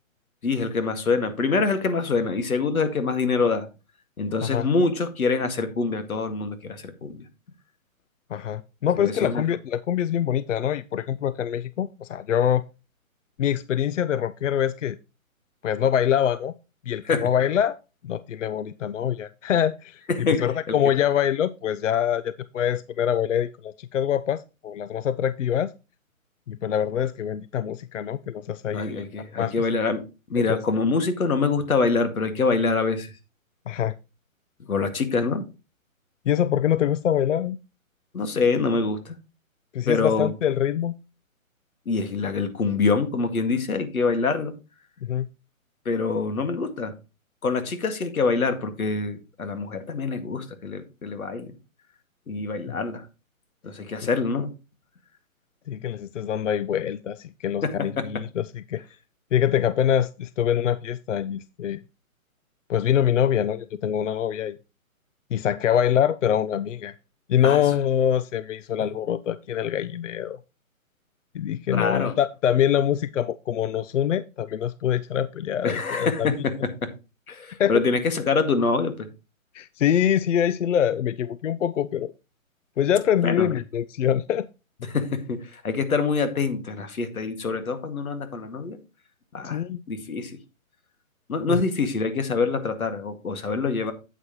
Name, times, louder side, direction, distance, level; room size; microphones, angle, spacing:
voice 1, 0.4-3.7 4.2-7.2 9.0-9.4 17.1-17.3 20.1-20.7 28.7-30.0 30.3-33.1 34.7-35.4 38.1-39.2 39.9-40.3 41.9-44.5 45.9-46.9 47.4-51.5 52.3-53.0 53.6-54.5 57.6-57.7 67.4-67.6 71.7-72.2 75.6-76.5 76.8-76.9 77.3-79.1 83.2-83.5 84.9-88.8 89.3-89.6 89.9-90.4 91.3-93.9, left 4 dB, 90° left, 2.1 m, -25 dB
voice 2, 8.3-12.6 13.4-15.0 15.6-16.5 16.9-17.8 18.0-25.7 26.5-29.0 29.4-29.7 30.4-30.6 33.7-33.9 36.3-37.6 39.7-40.9 45.0-45.3 52.7-52.8 55.7-58.8 59.3-61.8 62.7-64.6 65.3-66.9 67.3-70.4 71.3-76.3 77.6-77.8 79.5-82.1 82.8-84.5 89.4-89.8 91.5-91.6, left 9 dB, 60° left, 0.5 m, -24 dB
9.0 x 8.2 x 3.0 m
hypercardioid pair, 170°, 42 cm